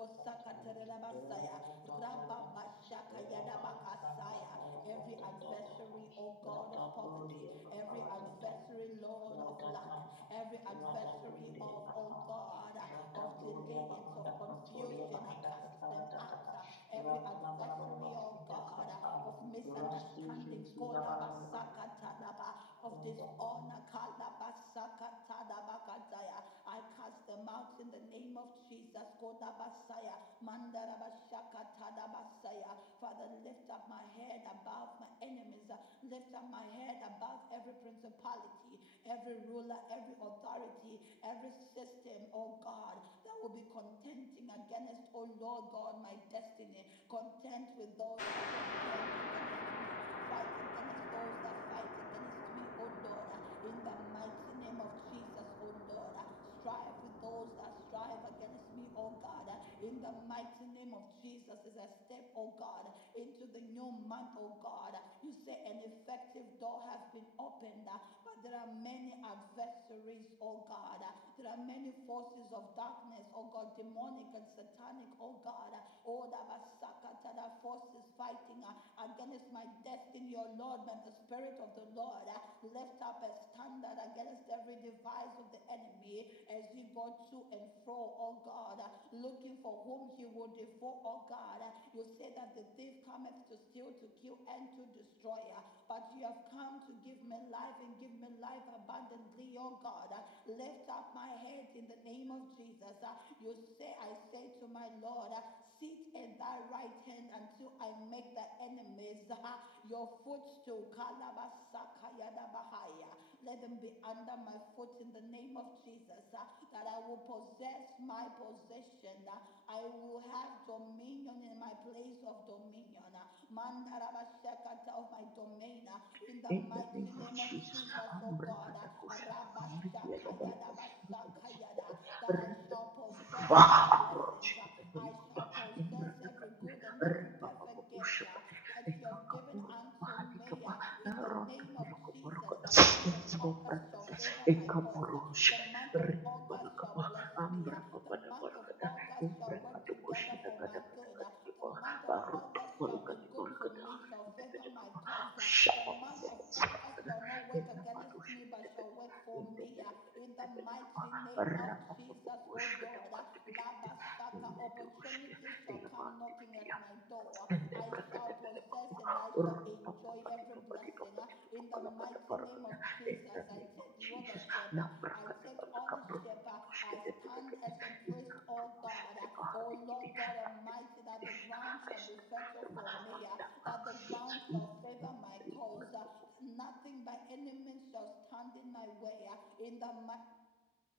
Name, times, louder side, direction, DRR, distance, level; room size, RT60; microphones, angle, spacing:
voice 1, 0.0-1.6 2.0-4.6 4.8-6.7 7.0-7.1 7.7-9.4 9.6-9.8 10.3-12.9 13.1-14.0 14.7-15.6 15.9-16.6 16.9-19.0 19.4-20.0 20.3-22.5 22.8-26.4 26.7-28.4 28.7-30.2 30.4-32.7 33.0-34.9 35.2-35.6 36.0-36.9 37.2-37.6 38.2-38.4 39.1-41.0 41.2-41.5 41.8-42.9 43.2-46.2 46.7-46.8 47.1-49.0 49.4-49.8 50.3-50.5 50.8-51.9 52.2-55.2 55.6-56.2 56.6-58.2 58.5-61.4 61.8-62.8 63.1-64.9 65.2-67.0 67.4-68.0 68.3-71.1 71.4-72.2 72.5-74.2 74.8-75.8 76.0-77.8 78.2-78.7 79.0-80.9 81.3-82.4 82.7-83.3 83.6-84.7 85.0-85.3 85.7-85.8 86.1-86.2 86.5-87.4 87.9-92.4 92.8-93.3 93.7-93.9 94.2-94.7 95.2-95.6 95.9-99.1 99.4-100.2 100.5-103.1 103.4-103.5 103.8-105.4 105.8-109.2 109.4-109.6 109.8-110.4 110.7-111.5 111.7-111.9 112.2-113.1 113.4-116.0 116.3-116.4 116.7-119.4 119.7-122.1 122.5-122.6 123.1-123.2 123.5-126.0 126.3-127.5 127.7-129.7 129.9-131.9 132.2-133.5 134.0-134.1 134.6-134.7 135.0-136.3 136.6-137.1 137.4-138.4 139.0-139.8 140.1-140.8 141.0-141.8 142.1-143.0 143.4-145.0 145.6-147.2 147.5-147.8 148.3-148.4 148.8-149.7 150.1-151.3 151.8-153.4 153.7-155.5 155.8-156.3 156.8-157.6 157.8-161.7 162.0-163.2 163.6-163.9 164.2-164.7 165.0-166.3 166.5-167.5 167.7-168.9 169.1-169.8 170.0-170.4 170.7-170.8 171.1-171.3 171.5-172.7 173.0-174.9 175.1-177.0 177.2-177.7 178.1-179.3 179.5-181.2 181.5-181.8 182.3-183.4 183.7-183.8 184.1-186.0 186.4-188.1 188.3-190.2, left 2 dB, 25° left, 5 dB, 1.1 m, -49 dB
voice 2, 1.1-2.5 2.8-5.8 6.1-8.5 9.3-10.1 10.7-11.8 12.1-12.3 12.8-15.5 15.8-18.6 19.0-19.3 19.6-21.7 22.0-22.1 22.8-23.7, left 3 dB, 70° left, 3 dB, 1.5 m, -46 dB
sound 1, 48.2-60.2, left 2 dB, 45° left, 1.2 m, -47 dB
voice 3, 127.4-128.4 129.0-129.2 130.1-130.5 132.1-132.4 133.3-134.5 134.9-135.1 135.4-136.1 136.6-137.2 137.9-138.2 138.5-138.8 139.5-139.7 140.0-141.5 142.3-143.8 144.1-146.2 147.0-147.8 148.4-148.5 148.8-149.3 150.0-150.3 151.6-152.4 152.8-152.9 153.4-153.5 153.8-154.0 155.1-155.8 156.5-156.7 157.3-157.4 158.3-158.4 159.3-159.5 161.0-161.7 162.5-162.8 164.0-164.2 165.0-165.2 165.4-166.1 166.7-166.8 167.5-168.0 169.0-169.6 172.3-172.4 172.8-173.1 174.0-175.2 175.9-176.2 176.7-176.8 178.9-179.0 179.4-179.6 180.2-180.3 181.3-182.1 182.4-182.5 182.9-183.5 184.3-184.6, right 3 dB, 15° right, 10 dB, 0.3 m, -34 dB
12.5 x 7.5 x 7.4 m, 1.3 s
head